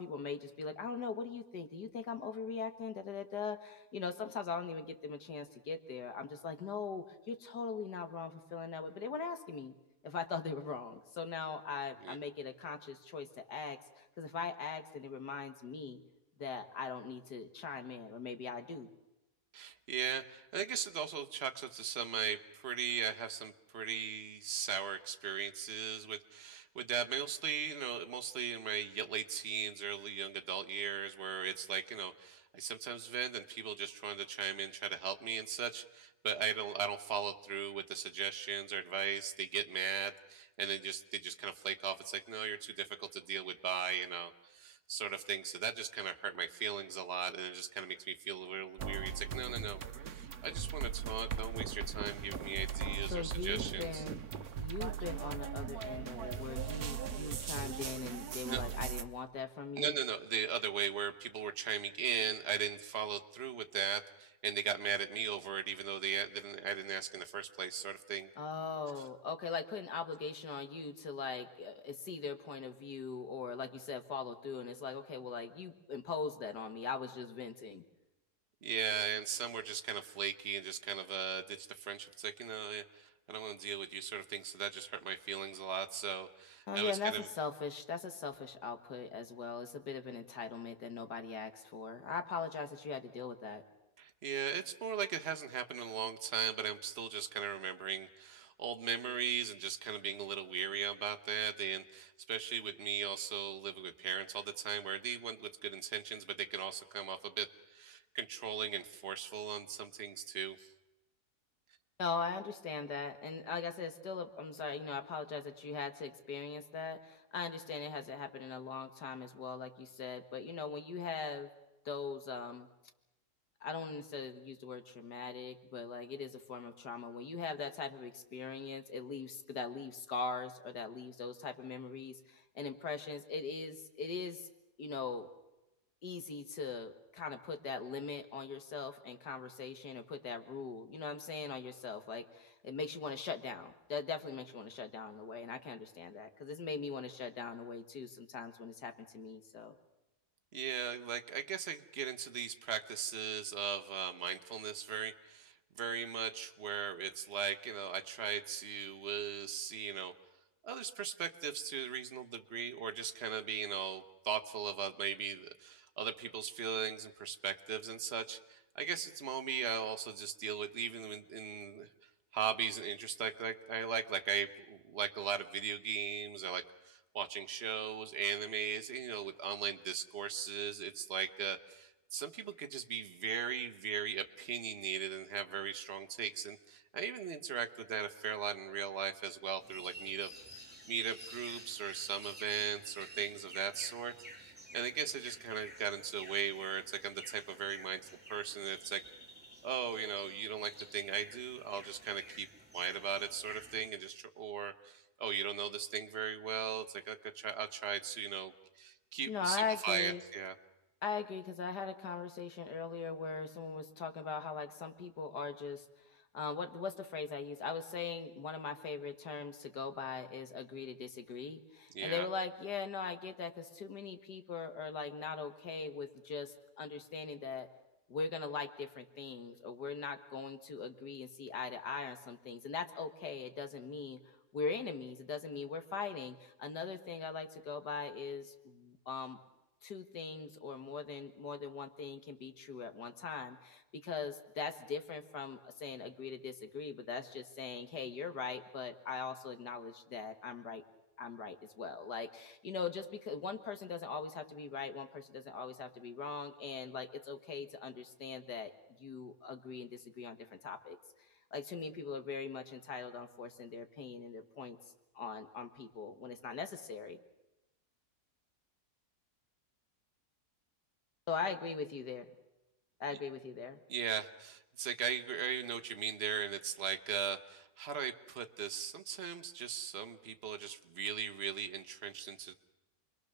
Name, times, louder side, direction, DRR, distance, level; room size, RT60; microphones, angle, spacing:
voice 1, 0.0-9.7 10.0-16.0 16.4-18.9 53.0-54.2 54.6-59.9 68.4-77.8 86.7-93.6 112.0-121.5 121.9-122.7 123.6-134.5 134.8-135.3 136.0-149.7 209.3-210.2 211.0-227.7 228.1-234.2 234.5-239.4 239.8-250.8 251.2-258.7 259.0-264.8 265.2-267.2 271.3-272.3 273.0-273.8, left 5 dB, 90° left, 8 dB, 2.2 m, -41 dB
voice 2, 19.5-49.8 50.0-54.0 58.5-58.6 59.8-68.3 78.6-87.2 94.0-110.7 150.5-160.1 160.6-171.9 172.3-198.0 198.3-199.0 199.6-202.5 202.7-210.5 221.9-222.3 273.9-282.5, right 8 dB, 45° right, 8 dB, 1.3 m, -38 dB
sound 1, 48.8-59.0, right 8 dB, 70° right, 1.5 m, -39 dB
sound 2, 189.6-203.9, right 1 dB, 5° right, 3.6 m, -52 dB
28.5 x 22.0 x 6.7 m, 0.96 s
omnidirectional pair, 1.7 m